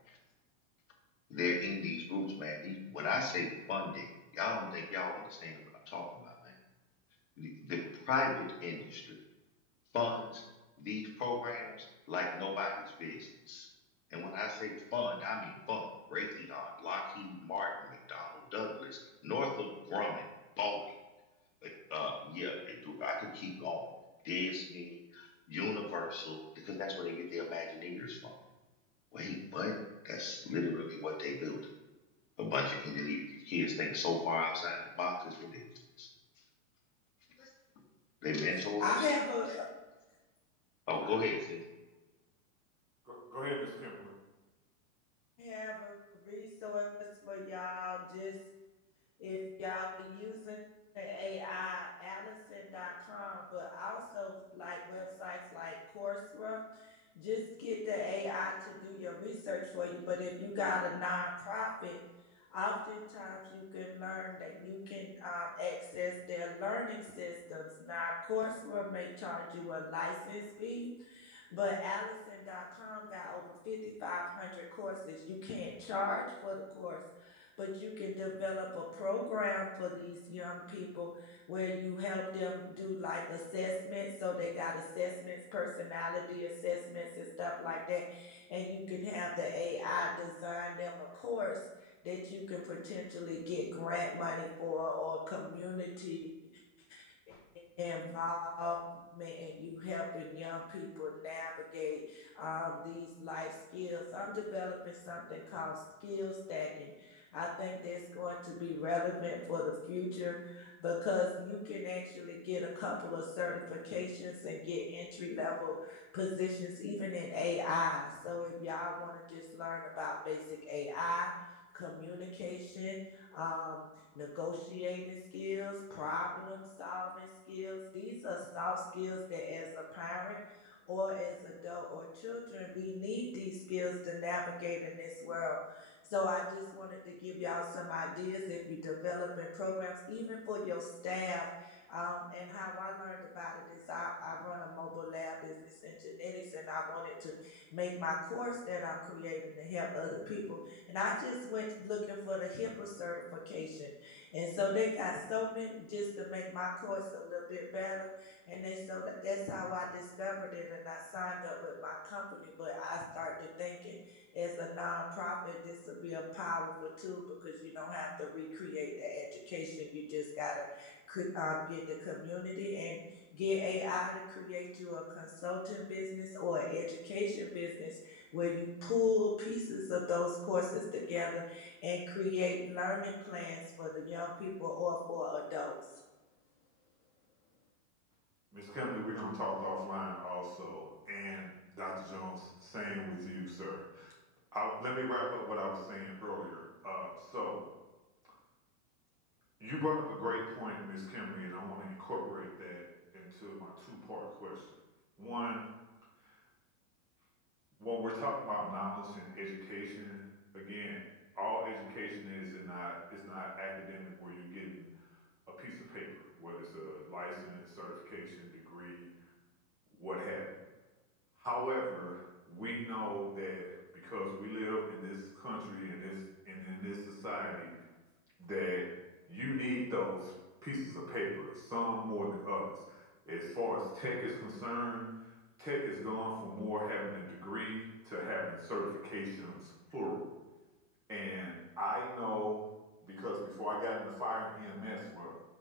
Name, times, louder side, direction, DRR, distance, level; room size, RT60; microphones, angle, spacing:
voice 1, 1.3-6.5 7.4-9.2 9.9-10.4 10.8-13.7 14.1-15.8 16.1-20.2 20.6-20.9 21.6-23.8 24.2-28.4 29.1-29.7 30.0-31.6 32.4-35.6 36.0-36.1 37.4-37.5 38.2-39.1 40.9-41.6, left 4 dB, 65° left, 0 dB, 1.7 m, -37 dB
voice 2, 38.8-39.7 41.0-41.2 45.4-45.9 46.2-48.3 49.2-50.6 50.9-62.0 62.4-96.3 96.9-97.4 97.8-98.8 99.1-121.3 121.7-123.9 124.2-185.8, left 4 dB, 25° left, -3 dB, 0.5 m, -39 dB
voice 3, 43.0-44.1 188.5-194.1 194.5-197.7 199.6-202.9 203.1-204.7 205.2-205.7 206.2-206.3 207.8-210.2 210.5-211.0 211.3-214.9 215.6-219.1 220.0-220.6 221.4-227.7 228.4-228.9 229.3-230.3 230.6-240.3 241.1-242.7 243.0-245.3, left 1 dB, 10° right, -5 dB, 0.9 m, -40 dB
5.5 x 4.6 x 5.0 m, 1.1 s
supercardioid pair, 175°, 41 cm